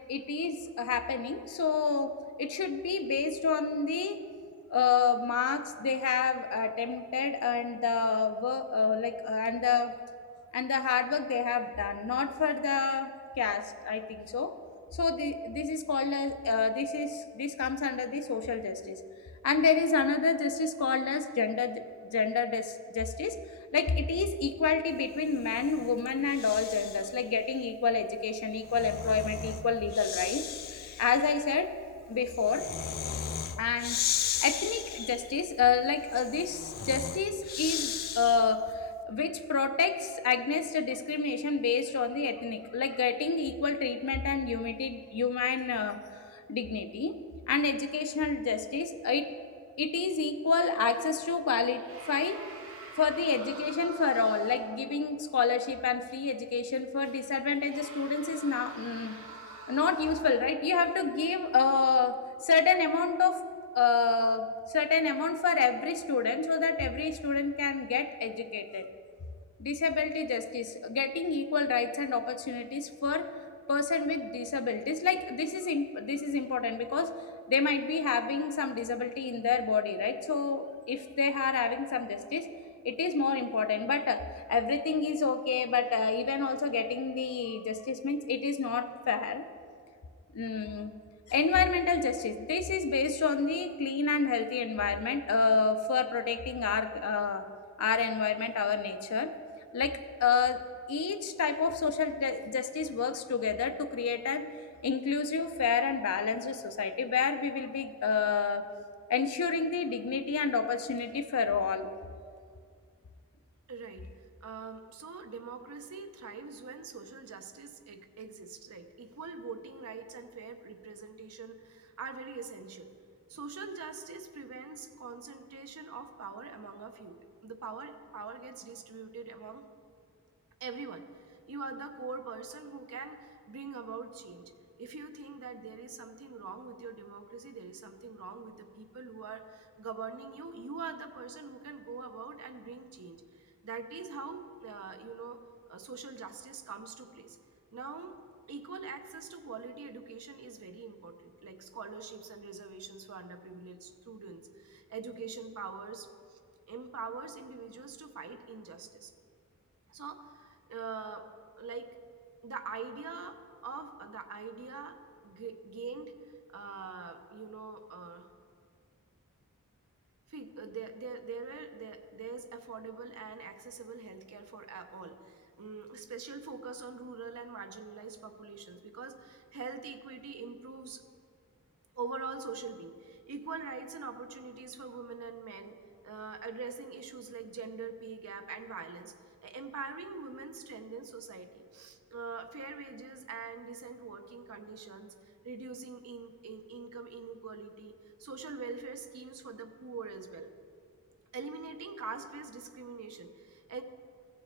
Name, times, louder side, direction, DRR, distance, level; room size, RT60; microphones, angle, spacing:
voice 1, 0.1-2.1 2.4-4.2 4.7-9.9 10.5-13.1 13.4-14.5 14.9-19.0 19.4-23.3 23.7-31.7 32.1-32.6 33.6-34.0 34.4-46.0 46.3-47.1 47.5-49.3 49.8-52.4 53.0-59.2 59.7-62.2 62.5-63.4 63.7-64.5 64.7-68.9 69.6-73.3 73.7-77.1 77.5-82.5 82.8-84.2 84.5-89.4 90.3-90.9 91.3-97.4 97.8-99.3 99.7-100.6 100.9-104.5 104.8-108.6 109.1-111.9, left 5 dB, 90° left, 10 dB, 0.6 m, -29 dB
Breathing, 25.2-27.2 28.4-38.7, left 9 dB, 45° left, 0.4 m, -36 dB
sound 1, 50.8-51.3 51.7-54.9 55.3-55.4 57.0-60.7 61.4-61.6, right 3 dB, 65° right, 1.6 m, -46 dB
voice 2, 113.7-114.1 114.4-122.9 123.3-127.2 127.4-129.6 130.6-134.5 134.8-145.4 145.7-147.4 147.7-148.1 148.5-156.4 156.7-159.1 159.9-161.2 161.6-161.9 162.4-165.0 165.2-166.1 166.5-168.3 170.3-181.0 181.9-185.7 186.0-189.1 189.4-197.9 198.2-200.5 201.3-203.8, right 5 dB, 85° right, 8 dB, 0.7 m, -43 dB
16.0 x 7.0 x 3.2 m, 2.1 s
head